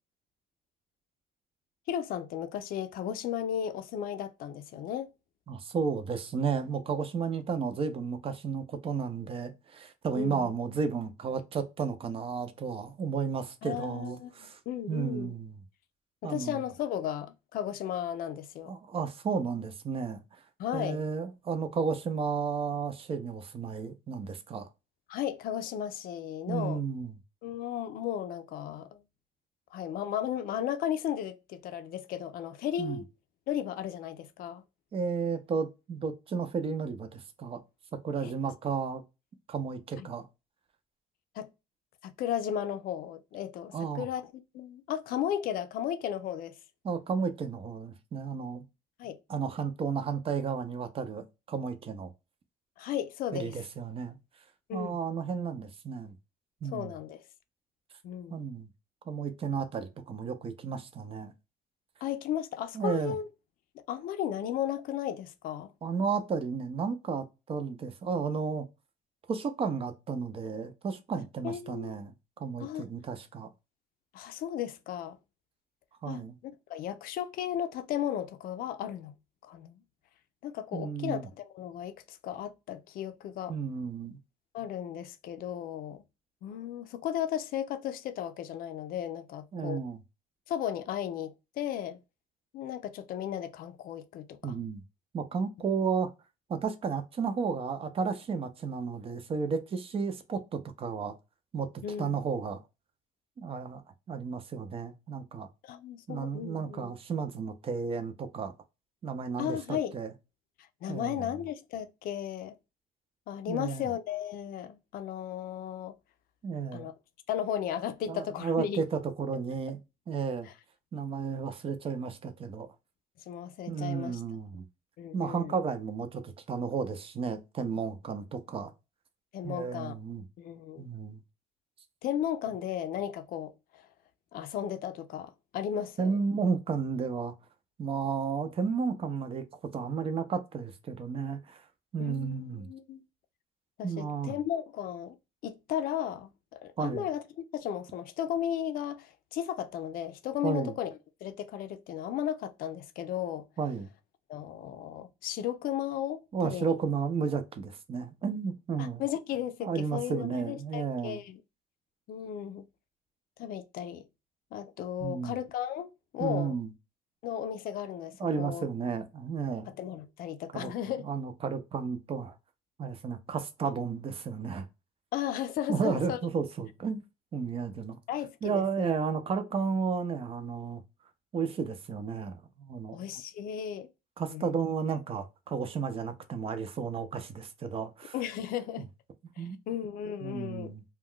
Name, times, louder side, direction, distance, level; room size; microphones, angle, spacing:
voice 1, 1.9-5.1 10.2-10.5 13.6-14.3 14.7-15.3 16.2-18.7 20.6-21.0 25.1-26.8 27.4-29.0 29.7-33.1 33.5-34.6 38.2-38.3 40.0-40.1 41.4-41.5 42.0-44.2 44.5-46.6 49.0-49.2 52.8-53.6 54.7-55.0 56.7-57.2 58.0-58.4 62.0-63.3 63.7-65.7 71.4-71.9 72.6-72.9 74.1-75.2 76.1-79.1 79.4-79.8 80.4-83.5 84.5-86.0 86.4-89.8 90.5-92.0 92.5-94.5 101.8-102.2 105.6-106.9 109.4-110.0 110.8-112.5 113.3-115.9 116.7-116.9 117.3-118.8 120.5-120.6 123.3-124.2 125.0-125.5 129.3-129.9 130.4-130.9 132.0-133.9 134.3-136.2 142.0-143.0 143.8-145.2 145.4-147.2 147.5-150.9 151.2-153.4 154.3-156.8 158.8-161.4 162.1-162.7 163.4-164.0 164.5-166.6 167.2-168.7 169.8-171.0 175.1-176.2 178.1-178.9 182.9-183.9 184.3-184.6 188.1-188.9 189.4-190.7, left 10 dB, 70° left, 0.5 m, -35 dB
voice 2, 5.5-14.6 14.9-15.6 16.2-16.6 18.7-20.4 20.7-24.7 26.5-27.1 32.8-33.0 34.9-37.6 37.9-39.0 39.5-40.3 43.7-44.1 46.8-48.6 49.3-52.1 53.3-54.2 54.7-56.1 56.6-56.9 58.3-58.7 59.1-61.3 62.7-63.1 65.8-68.7 69.3-73.5 76.0-76.4 80.7-81.3 83.5-84.2 89.5-90.0 94.4-94.8 95.1-96.1 96.5-101.2 101.5-101.7 102.0-102.6 103.4-103.8 104.1-105.5 106.1-108.5 109.0-110.1 110.9-111.3 113.5-113.9 116.4-116.9 118.1-119.8 120.1-120.5 120.9-122.7 123.7-124.6 125.1-128.7 129.4-130.2 130.8-131.2 136.0-137.3 137.8-139.4 139.7-141.7 141.9-142.7 143.8-144.4 146.8-147.1 150.4-150.7 153.6-153.9 156.3-159.0 159.6-161.2 165.0-165.4 166.2-166.7 168.2-169.7 170.5-170.7 171.0-172.3 172.8-174.6 175.7-177.0 177.3-178.0 178.4-180.8 181.3-183.0 184.2-188.1 189.4-189.6 190.2-190.8, right 6 dB, 35° right, 0.6 m, -33 dB
2.3 x 2.2 x 3.5 m
cardioid pair, 110°, 16 cm